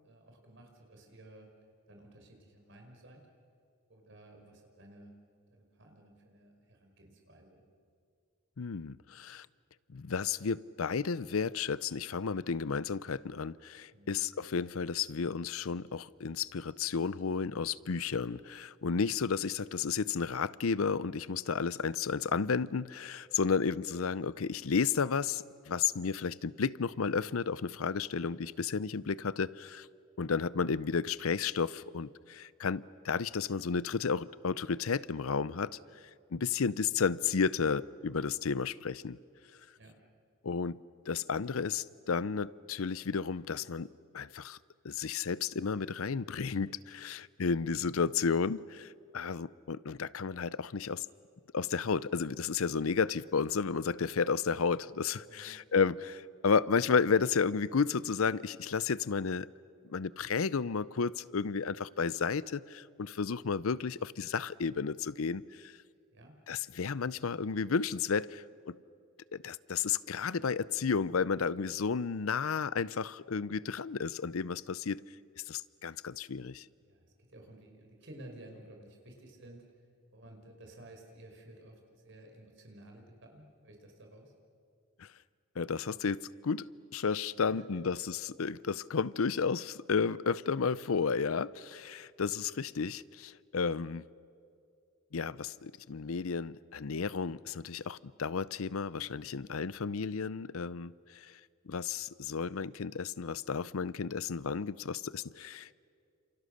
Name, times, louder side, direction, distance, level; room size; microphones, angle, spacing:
voice 1, 0.0-1.5 1.9-3.2 3.9-5.1 5.5-7.6 13.9-14.2 23.4-23.5 35.8-35.9 39.8-39.9 55.3-55.6 66.1-66.3 76.8-79.8 80.1-84.3 87.4-87.6 99.2-99.4, right 1 dB, 60° right, 5.1 m, -54 dB
voice 2, 8.6-9.5 9.9-29.9 30.2-35.8 36.3-39.2 40.4-40.8 41.1-44.6 44.8-51.0 51.5-59.5 59.9-65.7 66.5-68.8 69.3-75.0 75.5-76.6 85.0-85.1 85.6-94.0 95.1-101.3 101.7-105.8, left 5 dB, 75° left, 0.6 m, -32 dB
29.5 x 27.5 x 6.6 m
head